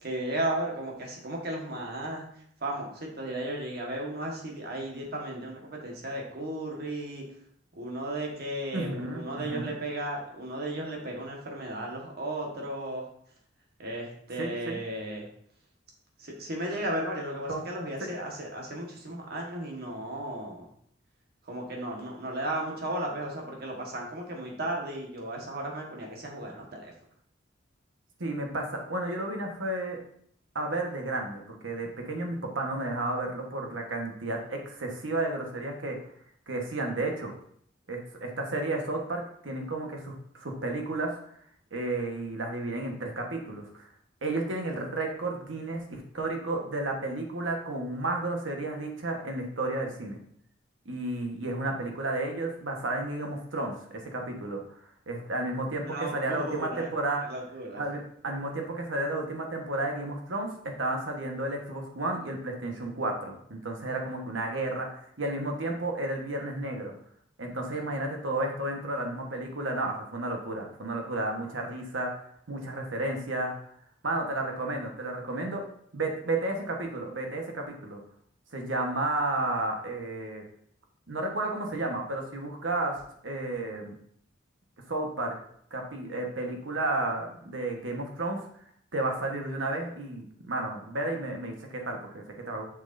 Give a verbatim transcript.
Que he llegado a ver como que así como que los más famositos, diría yo, llegué a ver uno así ahí directamente, una competencia de Curry, uno de que Ujú, uno de ellos le ujú. pega, uno de ellos le pega una enfermedad a los otros, Sí, sí. este, sí, sí me llegué a ver varios, lo que pasa es que los vi hace, Sí. hace, hace muchísimos años y no, como que no, no, no le daba mucha bola, pero o sea, porque lo pasaban como que muy tarde y yo a esas horas me ponía que se a jugar en los teléfonos. Sí, me pasa. Bueno, yo lo vine fue a ver de grande, porque de pequeño mi papá no me dejaba verlo por la cantidad excesiva de groserías que, que decían. De hecho, es- esta serie de South Park tienen como que sus, sus películas eh, y las dividen en tres capítulos. Ellos tienen el récord Guinness histórico de la película con más groserías dichas en la historia del cine. Y, y es una película de ellos basada en Game of Thrones, ese capítulo. Este, al mismo tiempo que salía la última Locura, qué temporada locura. al, al mismo tiempo que salió la última temporada de Game of Thrones, estaban saliendo el Xbox One y el PlayStation cuatro. Entonces era como que una guerra. Y al mismo tiempo era el Viernes Negro. Entonces imagínate todo esto dentro de la misma película. No, fue una locura. Fue una locura. Da mucha risa, muchas referencias. Mano, te la recomiendo, te la recomiendo. Ve- Vete ese capítulo, vete ese capítulo. Se llama... eh, no recuerdo cómo se llama, pero si buscas... eh, South Park, capi- eh, película de Game of Thrones, te va a salir de una vez y, mano, ve y me, me dices qué tal, porque sé que te va a gustar.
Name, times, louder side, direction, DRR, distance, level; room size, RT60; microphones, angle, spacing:
voice 1, 0.0-2.2 2.6-7.2 7.7-13.0 13.8-15.3 16.2-20.7 21.5-26.9 55.8-56.9 57.3-57.8, right 1 dB, 55° right, 0 dB, 1.5 m, -35 dB
voice 2, 8.7-9.7 14.4-14.8 17.5-17.6 18.0-18.1 28.2-30.0 30.5-36.0 36.5-37.3 37.9-41.1 41.7-43.9 44.2-50.2 50.8-54.6 55.1-57.2 57.7-66.9 67.4-72.2 72.5-73.6 74.0-75.6 75.9-78.0 78.5-80.4 81.1-83.9 84.9-85.3 85.7-88.4 88.9-92.6, right 2 dB, 80° right, 2 dB, 1.3 m, -32 dB
6.6 x 6.3 x 2.6 m, 0.65 s
head